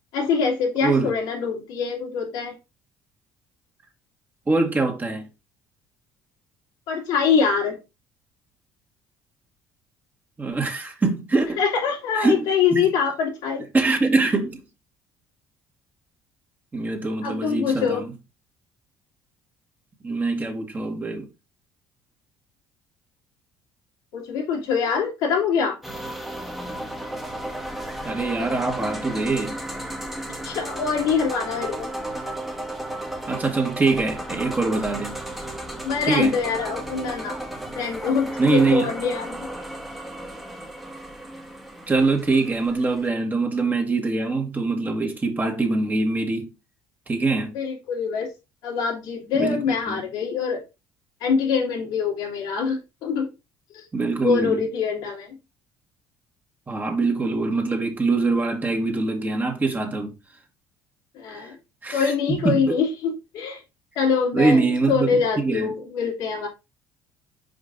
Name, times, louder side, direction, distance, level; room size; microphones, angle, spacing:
voice 1, 0.1-2.6 6.9-7.8 11.6-13.6 17.2-18.0 24.1-25.8 30.4-31.9 35.8-37.4 37.7-39.5 47.5-48.3 48.6-50.6 51.2-53.3 53.7-53.8 54.2-55.4 61.1-61.5 61.9-63.6 64.0-64.6 64.9-66.5, left 6 dB, 80° left, 2.7 m, -24 dB
voice 2, 0.8-1.1 4.5-5.3 10.4-11.6 12.2-12.9 13.7-14.6 16.7-18.1 20.0-21.3 28.0-29.6 33.3-35.2 36.1-36.4 38.4-38.9 41.9-46.5 47.1-47.5 49.3-50.0 53.9-54.6 56.7-60.1 61.4-61.5 61.8-62.8 64.3-65.7, right 3 dB, 25° right, 1.8 m, -23 dB
sound 1, 25.8-43.1, right 1 dB, 5° right, 1.5 m, -34 dB
5.3 x 4.8 x 3.9 m
supercardioid pair, 75°, 7 cm